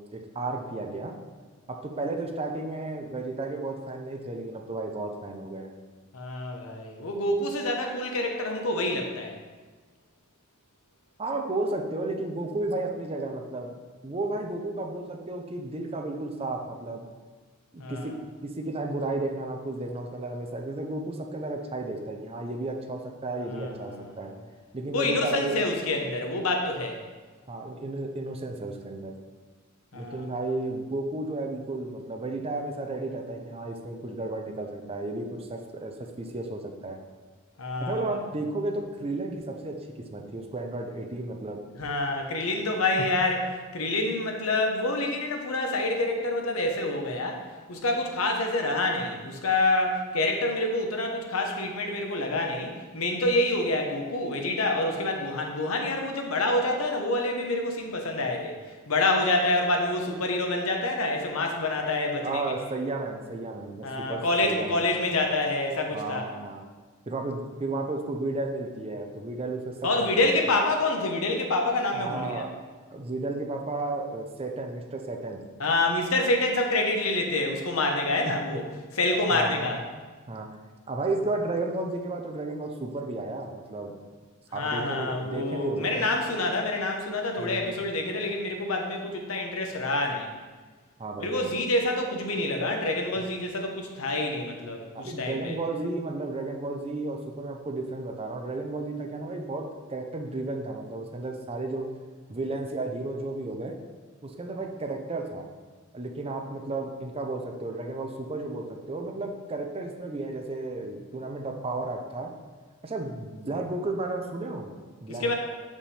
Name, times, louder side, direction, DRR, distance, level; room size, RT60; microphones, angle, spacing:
voice 1, 0.1-1.1 1.8-5.7 11.2-13.8 14.0-17.1 17.7-18.1 18.4-24.3 24.7-25.6 27.5-29.1 29.9-37.0 37.8-39.7 40.1-41.6 62.2-64.8 65.9-66.6 67.1-69.7 70.0-70.3 71.9-72.5 72.9-75.4 78.3-78.4 79.3-79.8 80.3-80.5 80.9-83.9 84.5-86.1 87.4-87.8 91.0-91.5 94.9-101.9 102.3-103.7 104.2-105.5 105.9-112.3 112.8-114.7 115.0-115.3, right 2 dB, 25° right, 3 dB, 0.6 m, -33 dB
voice 2, 6.1-9.3 17.8-18.1 23.5-24.3 24.9-27.0 29.9-30.3 37.6-38.0 41.8-43.4 43.7-47.4 47.7-58.6 58.9-62.4 63.8-66.3 69.8-72.4 75.6-78.6 78.9-79.8 84.5-90.3 91.2-95.6 115.2-115.3, left 2 dB, 70° left, 2 dB, 0.9 m, -27 dB
7.2 x 5.2 x 3.3 m, 1.4 s
head